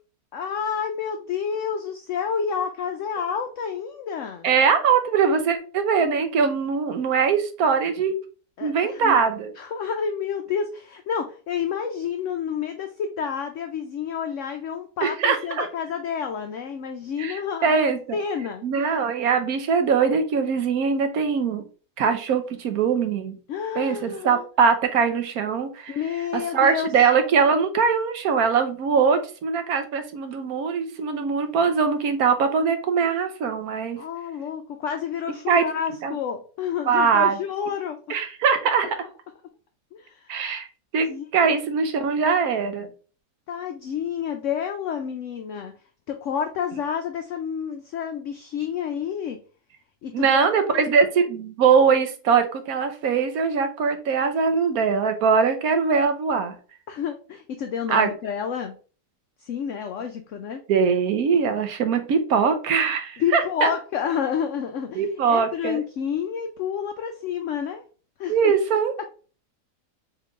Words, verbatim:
Ai, meu Deus do céu, e a casa é alta ainda? É alta pra você ver, né? Que eu não, não é história de inventada. Ai, meu Deus. Não, eu imagino no meio da cidade a vizinha olhar e ver um pato em cima da casa dela, né? Imagina a Pensa. cena. Não, e a bicha é doida que o vizinho ainda tem cachorro pitbull, menino. Pensa, sapata cai no chão. A Meu sorte Deus. dela é que ela não caiu no chão. Ela voou de cima da casa pra cima do muro e de cima do muro pousou no quintal pra poder comer a ração. Mas. Oh, louco, quase virou E cai de quintal. churrasco do Quase. cachorro. Se caísse no chão já era. Tadinha dela, menina. Tu corta as asas dessa, dessa bichinha aí. E tu Não, depois desse voo histórico que ela fez, eu já cortei as asas dela. Agora eu quero ver ela voar. E tu deu nome Ah, pra ela? Sim, né? Lógico, né? dei, ela chama Pipoca. Pipoca! É Pipoca. branquinha e pula pra cima, né? Isso.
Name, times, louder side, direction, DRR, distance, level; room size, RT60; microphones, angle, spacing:
voice 1, 0.3-4.5 8.6-9.2 9.6-18.9 23.5-24.4 25.9-26.9 34.0-38.2 39.9-40.4 41.1-41.6 43.5-45.7 46.1-49.4 50.0-50.9 56.9-58.7 59.4-60.6 63.2-67.8 68.2-68.5, left 7 dB, 70° left, 6 dB, 0.7 m, -29 dB
voice 2, 4.4-8.2 8.6-9.5 15.0-15.7 17.2-18.2 18.6-21.6 22.0-23.4 23.8-25.9 26.3-34.0 35.5-35.6 36.0-36.1 36.9-37.4 38.1-39.0 40.3-40.7 40.9-41.1 41.3-42.9 50.1-56.6 57.9-58.1 60.7-63.7 64.9-65.8 68.3-69.0, right 6 dB, 70° right, 8 dB, 1.1 m, -22 dB
3.8 x 3.7 x 3.5 m, 0.37 s
omnidirectional pair, 1.8 m